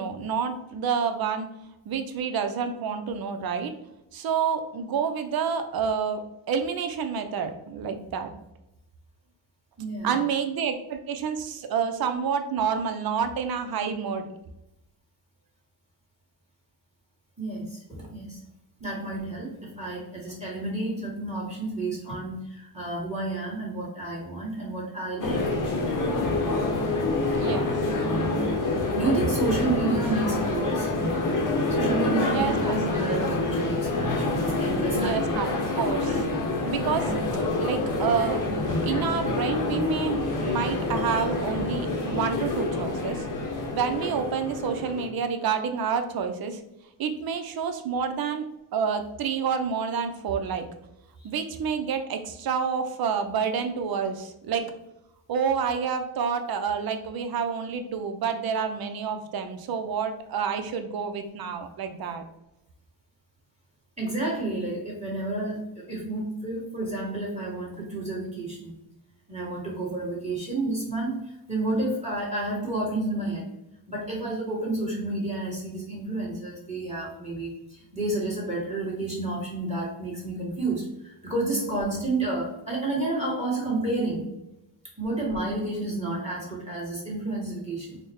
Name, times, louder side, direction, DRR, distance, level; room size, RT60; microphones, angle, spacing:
voice 1, 0.0-1.5 1.9-3.7 4.1-6.2 6.5-8.3 10.0-14.3 27.3-27.9 32.3-32.8 34.9-35.5 35.7-36.2 36.6-37.0 37.6-38.4 38.8-46.6 47.0-48.5 48.7-50.6 51.2-54.7 55.3-62.2, right 6 dB, 50° right, 7 dB, 0.6 m, -28 dB
voice 2, 9.8-10.1 17.4-18.4 18.8-25.4 26.5-26.7 28.7-30.9 31.7-35.4 36.0-36.3 51.2-51.3 64.0-68.7 69.3-71.2 71.5-73.5 73.9-84.3 85.0-88.0, right 2 dB, 15° right, -4 dB, 1.4 m, -30 dB
Fashionweek Messe Convention Atmo, 25.2-45.1, left 2 dB, 40° left, 0.8 m, -27 dB
3.9 x 2.1 x 3.4 m, 0.89 s
cardioid pair, 95°, 47 cm